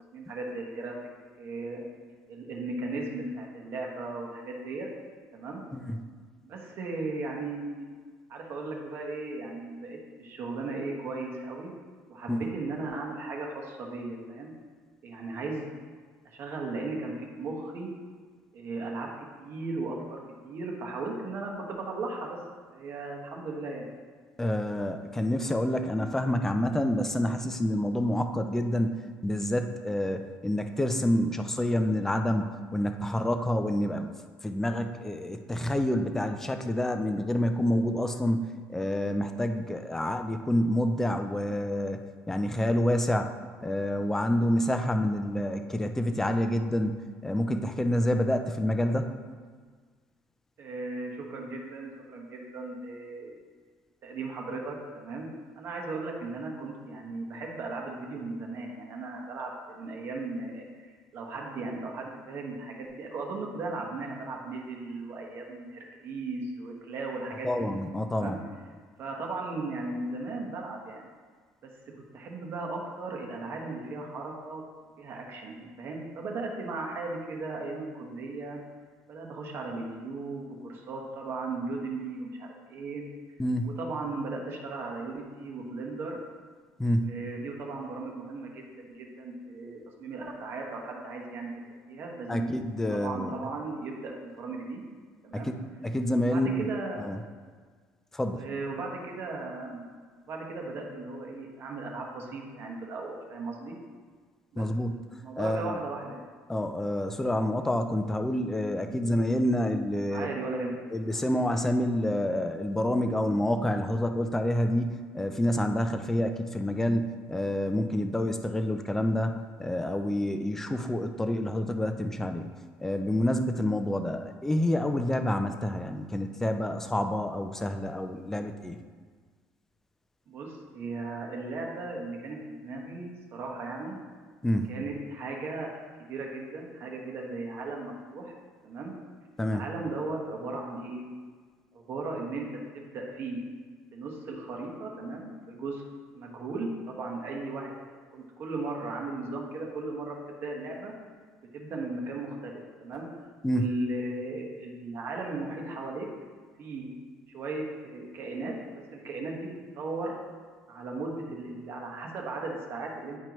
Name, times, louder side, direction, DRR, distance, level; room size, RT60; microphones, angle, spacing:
voice 1, 0.1-0.9 1.4-1.8 2.3-4.9 5.3-5.6 6.4-7.9 8.3-11.7 12.1-14.5 15.0-15.7 16.2-17.9 18.5-22.4 22.7-23.9 50.6-53.4 54.0-67.7 68.1-68.4 69.0-71.1 71.6-74.6 75.0-78.6 79.1-83.0 83.6-86.2 87.0-92.5 92.9-94.8 95.2-95.5 96.3-97.2 98.4-99.9 100.3-103.8 104.5-104.7 105.2-106.2 110.1-110.8 130.3-134.0 134.7-135.7 136.0-138.3 138.6-138.9 139.5-141.1 141.7-142.5 142.7-143.4 143.9-145.8 146.1-150.9 151.5-153.1 153.5-156.1 156.6-157.0 157.3-158.5 158.9-159.5 159.7-160.2 160.7-163.2, right 3 dB, 45° right, 0 dB, 1.2 m, -36 dB
voice 2, 5.7-6.0 12.3-12.5 24.4-34.1 34.4-42.0 42.3-43.3 43.6-49.1 67.4-68.4 83.4-83.8 86.8-87.1 92.3-93.4 95.3-95.5 95.8-96.7 97.0-97.2 98.1-98.5 104.6-104.9 105.4-105.8 106.5-110.3 110.9-122.5 122.8-128.8 134.4-134.7 139.4-139.6 153.4-153.7, left 1 dB, 5° left, 6 dB, 0.4 m, -28 dB
10.5 x 4.4 x 3.0 m, 1.6 s
cardioid pair, 150°, 6 cm